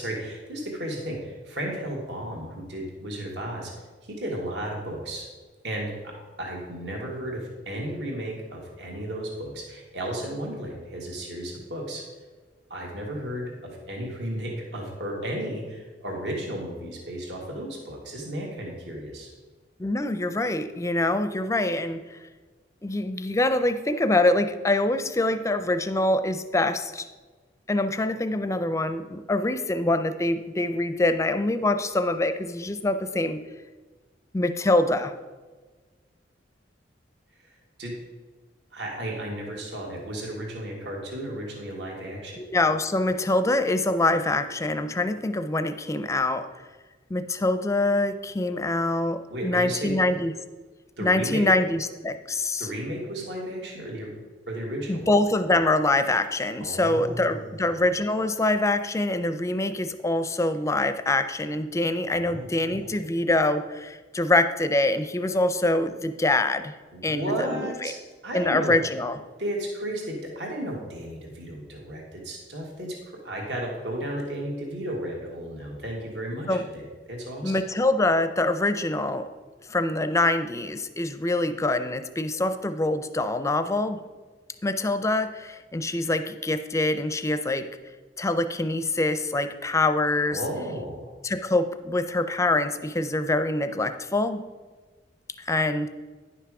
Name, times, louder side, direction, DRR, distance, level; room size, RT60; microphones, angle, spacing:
voice 1, 0.0-3.7 4.1-5.3 5.6-6.1 6.4-12.0 12.7-19.3 37.4-37.5 37.8-37.9 38.7-42.4 49.3-49.9 51.0-51.5 52.6-54.1 54.5-55.1 56.6-57.7 62.1-62.8 66.9-68.0 68.2-68.7 69.4-73.0 73.2-77.5 90.3-91.1, right 1 dB, 70° right, -1 dB, 1.7 m, -34 dB
voice 2, 19.8-22.2 22.8-27.1 27.7-33.4 34.3-35.1 42.4-46.5 47.1-50.3 51.0-52.7 54.9-66.7 67.0-67.9 68.3-69.2 76.5-76.7 77.4-79.3 79.7-84.0 84.6-87.7 88.2-90.4 91.2-94.4 95.5-95.9, left 2 dB, 15° left, 10 dB, 0.4 m, -25 dB
10.5 x 5.8 x 4.8 m, 1.4 s
head